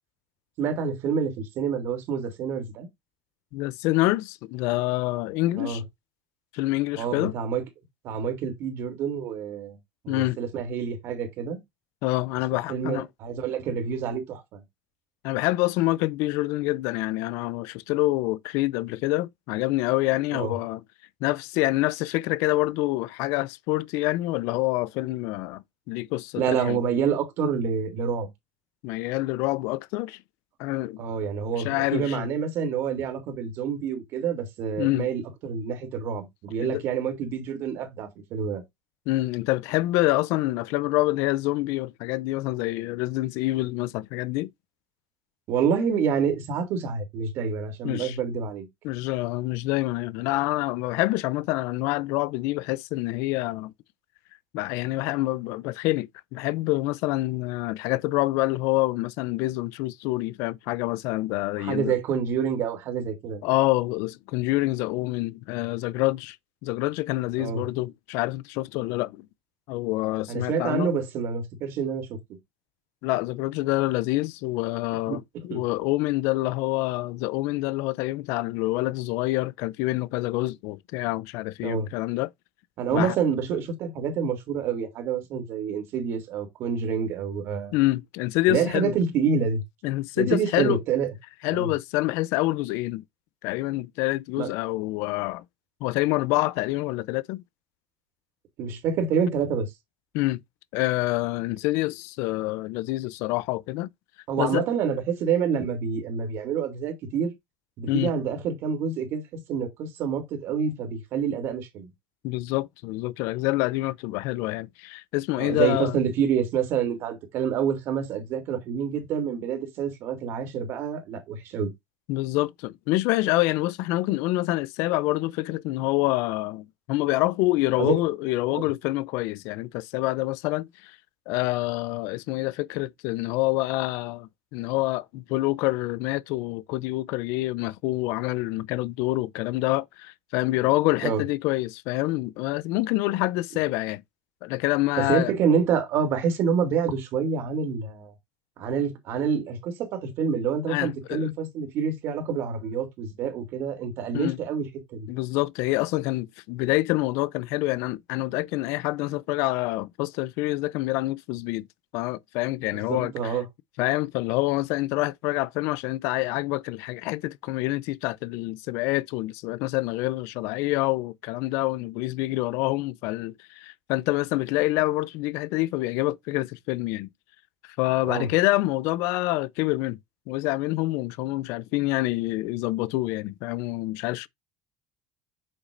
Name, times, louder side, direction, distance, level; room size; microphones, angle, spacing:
voice 1, 0.6-2.9 5.6-5.8 6.9-7.6 8.0-9.8 10.0-11.6 12.7-14.6 20.3-20.5 26.4-28.3 31.0-38.6 45.5-48.7 61.6-63.4 67.4-67.6 70.3-72.2 75.1-75.2 75.5-75.6 81.6-81.9 82.8-87.7 88.5-89.6 90.2-91.1 91.5-91.7 94.4-94.5 98.6-99.7 104.3-107.3 107.8-111.9 115.4-121.7 127.8-128.0 128.5-128.6 141.0-141.2 145.0-148.1 148.6-154.7 154.9-155.1 162.9-163.4 178.0-178.3, right 6 dB, 60° right, 3.0 m, -27 dB
voice 2, 3.5-5.8 6.5-7.3 10.1-10.4 12.0-13.1 15.2-20.8 21.2-26.8 28.8-30.2 30.6-31.0 31.5-32.3 34.8-35.1 36.6-36.8 39.1-44.5 47.8-48.2 48.8-53.7 54.5-61.9 63.4-66.4 66.6-69.3 69.7-70.9 73.0-82.3 82.9-83.2 87.7-88.9 89.8-90.8 91.4-93.0 93.4-95.4 95.8-97.4 100.1-100.4 100.7-103.9 104.4-104.6 107.9-108.1 112.2-116.0 122.1-131.0 131.3-144.0 144.4-145.3 150.7-151.3 154.1-154.4 155.1-161.7 161.9-163.4 163.8-177.1 177.8-180.0 180.3-184.3, left 19 dB, 75° left, 0.4 m, -26 dB
8.0 x 5.9 x 2.5 m
cardioid pair, 120°, 5 cm